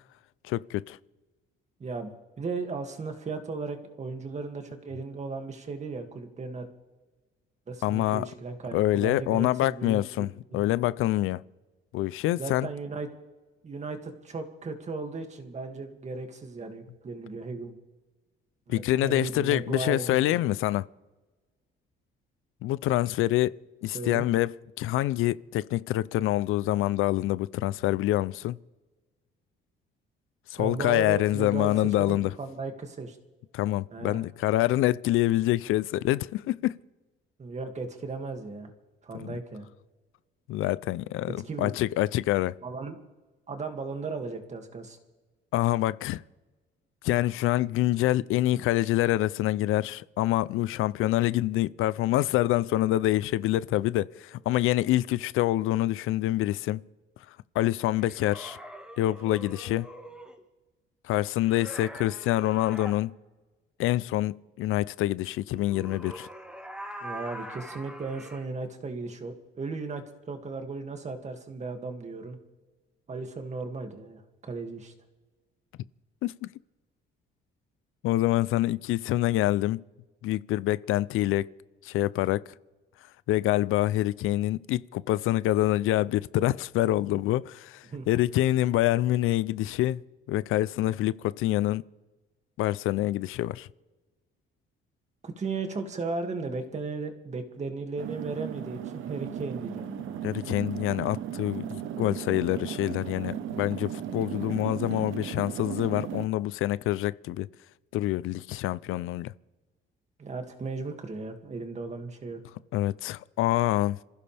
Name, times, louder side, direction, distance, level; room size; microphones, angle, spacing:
voice 1, 0.4-1.0 7.8-8.3 8.7-11.4 11.9-12.7 18.7-20.8 22.6-23.5 23.8-28.6 30.5-32.3 33.5-36.8 39.1-39.4 40.5-42.6 45.5-46.2 47.0-56.8 57.3-58.6 59.0-59.9 61.0-63.1 63.8-66.3 76.2-76.5 78.0-79.8 80.2-81.5 81.8-82.5 83.3-90.0 90.3-91.8 92.6-93.7 100.2-107.5 107.9-109.3 112.7-114.0, left 15 dB, 85° left, 0.5 m, -26 dB
voice 2, 1.8-2.1 2.4-6.7 7.7-10.9 12.4-13.1 13.6-17.7 18.7-20.4 23.9-24.3 30.6-31.7 32.0-33.2 33.9-34.2 37.4-38.7 39.0-39.7 41.4-41.7 42.6-43.0 43.5-45.0 67.0-72.4 73.1-74.9 87.9-88.1 95.2-100.2 110.2-112.4, right 3 dB, 35° right, 2.3 m, -36 dB
Zombie Growling, 58.0-60.4 61.4-63.0 65.5-68.4, right 1 dB, 5° right, 1.9 m, -43 dB
electric kettle, 98.0-106.2, right 10 dB, 75° right, 1.0 m, -36 dB
27.0 x 15.0 x 3.4 m
cardioid pair, 115°, 21 cm